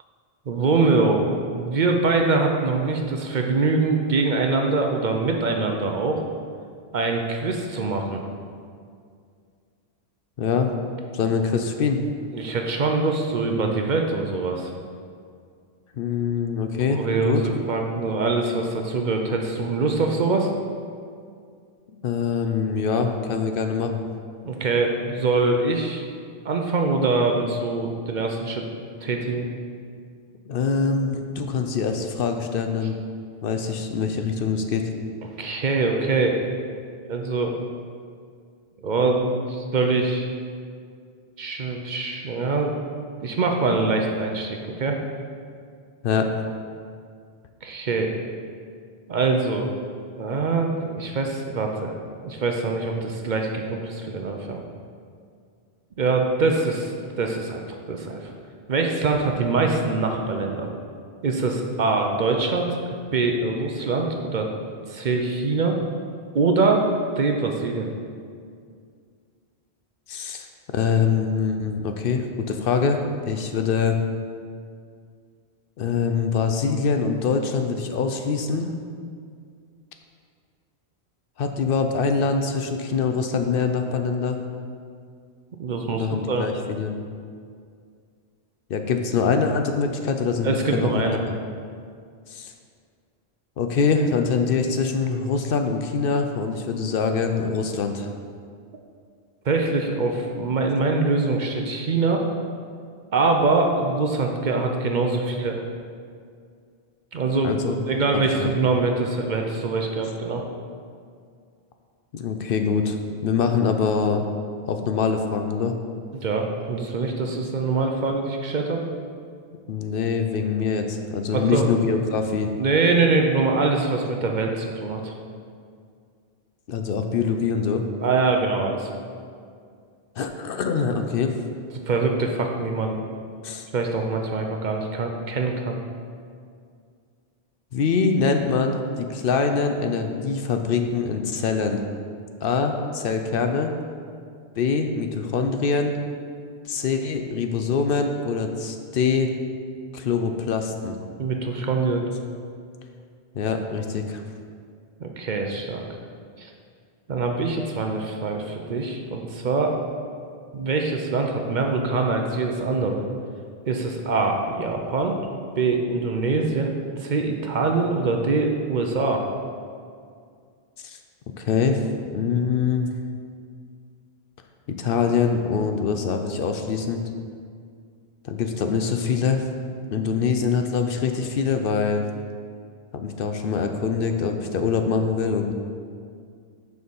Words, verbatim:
Romeo, wir beide hatten noch nicht das Vergnügen, gegeneinander oder miteinander auch ein Quiz zu machen. Ja, sollen wir ein Quiz spielen? Ich hätte schon Lust, so über die Welt und sowas. Hm, okay, Kuriose gut. Fakten, so alles, was dazugehört. Hättest du Lust auf sowas? Ähm, ja, können wir gerne machen. Okay, soll ich anfangen oder willst du den ersten Schritt tätigen? Ähm, du kannst die erste Frage stellen, dann weiß ich, in welche Richtung es geht. Okay, okay. Also, ja, soll ich. Sch sch ja, ich mach mal einen leichten Einstieg, okay? Ja, Okay. Also, ah, ich weiß, warte. Ich weiß noch nicht, ob das gleich genug ist für den Anfang. Ja, das ist, das ist einfach, das ist einfach. Welches Land hat die meisten Nachbarländer? Ist es A. Deutschland, B. Russland oder C. China oder D. Brasilien? ähm, okay, gute Frage. Ich würde ähm, Brasilien und Deutschland würde ich ausschließen. Hat überhaupt ein Land zwischen China und Russland mehr Nachbarländer? Das Oder musst du haben die gleich sagen. viele? Ja, gibt es nur eine Antwortmöglichkeit oder Es sind, gibt können noch auch eine. mehrere? Okay, dann tendiere ich zwischen Russland und China und ich würde sagen Russland. Tatsächlich auf mein, meine Lösung steht China, aber Russland ge- hat genauso viele. Also, Also, egal welches du okay. genommen hättest, hättest du recht gehabt, genau. Okay, gut. Wir machen aber auch normale Fragen, oder? Ja, findest du nicht, dass das eine normale Frage, die ich gestellt habe? Nee, wegen mir jetzt. Also Ach nicht nur so. Geografie, Nee, nee, nee, nochmal alles, was mit der Welt zu tun hat. also auch Biologie und so. Ah ja, genau, alles. Okay. So verrückte Fakten, die man vielleicht auch manchmal einfach gar nicht kann, kennen kann. Wie nennt man die kleinen Energiefabriken in Zellen? A. Zellkerne, B. Mitochondrien, C. Ribosomen oder D. Chloroplasten? Mitochondrien. Ja, richtig. Okay, stark. Dann habe ich jetzt mal eine Frage für dich. Und zwar, welches Land hat mehr Vulkane als jedes andere? Ist es A. Japan, B. Indonesien, C. Italien oder D. U S A? Okay. Mm, Italien und U S A würde ich ausschließen. Dann gibt es, glaube ich, nicht so viele. Indonesien hat, glaube ich, richtig viele, weil ich habe mich da auch schon mal erkundigt, ob ich da Urlaub machen will. Und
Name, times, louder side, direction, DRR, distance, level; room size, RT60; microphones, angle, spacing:
voice 1, 0.5-6.2 6.9-8.2 12.3-14.7 17.0-20.5 24.4-26.0 26.4-28.7 29.0-29.5 35.4-36.4 37.1-37.5 38.8-40.3 41.4-42.7 43.2-45.0 47.6-48.1 49.1-49.7 50.2-51.9 52.2-54.6 56.0-58.3 58.7-60.7 61.2-62.8 63.1-64.5 64.9-65.8 66.3-66.8 67.2-67.9 85.6-86.5 90.4-91.2 99.4-102.2 103.1-105.6 107.1-107.6 107.9-110.4 116.1-118.9 121.3-121.7 122.6-125.2 128.0-128.9 131.9-133.0 133.7-135.8 151.2-152.1 155.0-155.8 156.4-156.5 157.1-159.8 160.5-163.1 163.7-165.2 165.6-166.7 167.0-169.2, right 3 dB, 55° right, 2 dB, 0.7 m, -23 dB
voice 2, 10.4-10.7 11.1-12.0 15.9-17.0 17.2-17.4 22.0-24.1 30.4-33.0 33.4-34.9 46.0-46.3 70.1-70.5 70.7-73.0 73.3-74.0 75.8-78.7 81.4-84.4 85.9-86.9 88.7-91.2 92.3-92.5 93.6-98.1 107.4-107.8 108.1-108.5 112.1-114.3 114.7-115.7 119.7-122.5 126.7-127.8 130.2-131.4 133.4-133.7 137.7-141.8 142.4-143.7 144.6-145.9 146.6-149.3 149.9-151.0 153.3-154.2 170.8-171.0 171.4-171.8 172.1-172.9 174.7-177.0 178.2-179.5 179.9-182.1 182.9-185.5, left 5 dB, 65° left, 5 dB, 0.7 m, -24 dB
6.4 x 4.7 x 5.4 m, 2.2 s
omnidirectional pair, 1.0 m